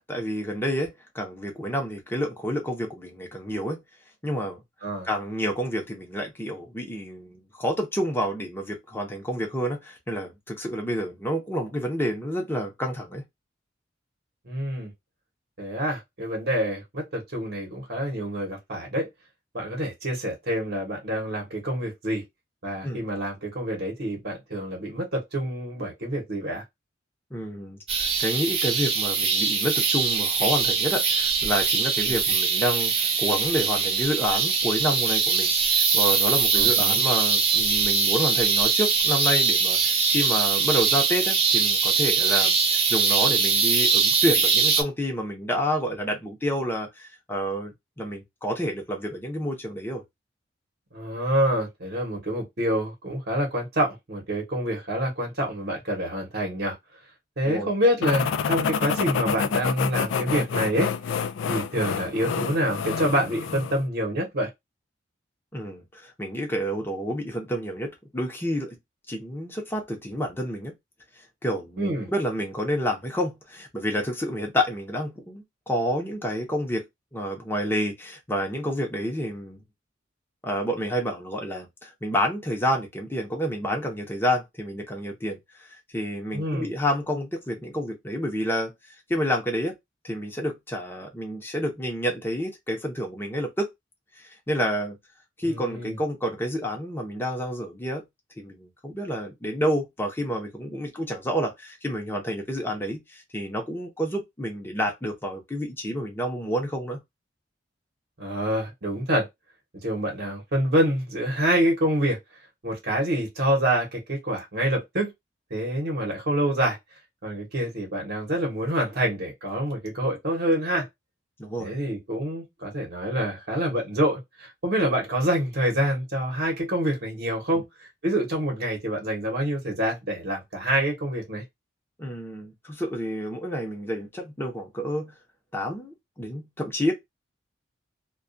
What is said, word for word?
Tại vì gần đây ấy, càng về cuối năm thì cái lượng khối lượng công việc của mình ngày càng nhiều ấy, nhưng mà Ờ. càng nhiều công việc thì mình lại, kiểu, bị khó tập trung vào để mà việc hoàn thành công việc hơn á, nên là thực sự là bây giờ nó cũng là một cái vấn đề nó rất là căng thẳng ấy. Ừm, thế à? Cái vấn đề mất tập trung này cũng khá là nhiều người gặp phải đấy. Bạn có thể chia sẻ thêm là bạn đang làm cái công việc gì? Và khi Ừm. mà làm cái công việc đấy thì bạn thường là bị mất tập trung bởi cái việc gì vậy ạ? Ừm, cái nghĩ cái việc mà mình bị mất tập trung và khó hoàn thành nhất á, là chính là cái việc mà mình đang cố gắng để hoàn thành cái dự án cuối năm hôm nay của mình. Và nó là một cái Ờ dự án há. mà, ừm, mình muốn hoàn thành nó trước năm nay để mà khi mà bắt đầu ra Tết á, thì mình có thể là dùng nó để mình đi ứng tuyển vào những cái công ty mà mình đã, gọi là, đặt mục tiêu là, ờ, là mình có thể được làm việc ở những cái môi trường đấy rồi. Ờ, thế là một cái mục tiêu cũng khá là quan trọng, một cái công việc khá là quan trọng mà bạn cần phải hoàn thành nhỉ? Đúng Thế rồi. không biết là trong cái quá trình mà bạn đang làm cái việc này ấy, thì thường là yếu tố nào khiến cho bạn bị phân tâm nhiều nhất vậy? Ừm, mình nghĩ cái yếu tố bị phân tâm nhiều nhất đôi khi lại chính xuất phát từ chính bản thân mình á. Kiểu, mình không Ừm. biết là mình có nên làm hay không? Bởi vì là thực sự mình hiện tại mình đang cũng có những cái công việc, ờ, ngoài lề và những công việc đấy thì, ờ, bọn mình hay bảo là, gọi là, mình bán thời gian để kiếm tiền, có nghĩa là mình bán càng nhiều thời gian thì mình được càng nhiều tiền. Thì mình cứ Ừm. bị ham công tiếc việc những công việc đấy, bởi vì là khi mình làm cái đấy á, thì mình sẽ được trả mình sẽ được nhìn nhận thấy cái phần thưởng của mình ngay lập tức. Nên là khi còn cái Ừm. công còn cái dự án mà mình đang dang dở kia á, thì mình không biết là đến đâu và khi mà mình cũng cũng mình cũng chẳng rõ là khi mà mình hoàn thành được cái dự án đấy thì nó cũng có giúp mình để đạt được vào cái vị trí mà mình đang mong muốn hay không nữa. Ờ, đúng thật. Nói chung bạn đang phân vân giữa hai cái công việc, một cái thì cho ra cái kết quả ngay lập tức, thế nhưng mà lại không lâu dài, còn cái kia thì bạn đang rất là muốn hoàn thành để có một cái cơ hội tốt hơn ha. Đúng rồi. Thế thì cũng có thể nói là khá là bận rộn. Không biết là bạn có dành thời gian cho hai cái công việc này nhiều không? Ví dụ trong một ngày thì bạn dành ra bao nhiêu thời gian để làm cả hai cái công việc này? Ừm, thực sự thì mỗi ngày mình dành chắc đâu khoảng cỡ tám đến thậm chí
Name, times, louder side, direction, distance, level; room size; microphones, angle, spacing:
voice 1, 0.0-3.8 4.2-4.6 5.0-13.2 22.8-23.0 27.3-50.0 57.5-57.7 65.5-68.8 69.1-70.7 71.4-76.8 77.1-79.6 80.4-85.4 85.9-88.7 89.1-89.8 90.0-93.7 94.2-94.9 95.4-98.0 98.4-107.0 121.4-121.7 132.0-135.1 135.5-136.9, equal, 10° left, 0.7 m, -29 dB
voice 2, 14.5-14.9 15.6-19.1 19.5-22.2 22.6-26.6 32.1-32.2 36.6-37.0 50.9-56.8 57.4-60.9 61.5-64.5 71.8-72.1 86.3-86.7 95.4-96.0 108.2-109.3 109.8-112.2 112.6-115.1 115.5-116.8 117.2-120.9 121.6-131.4, equal, 60° right, 1.0 m, -27 dB
sound 1, 27.9-44.8, right 5 dB, 30° right, 0.5 m, -22 dB
sound 2, 58.0-63.8, left 6 dB, 75° left, 0.3 m, -28 dB
2.3 x 2.3 x 2.5 m
head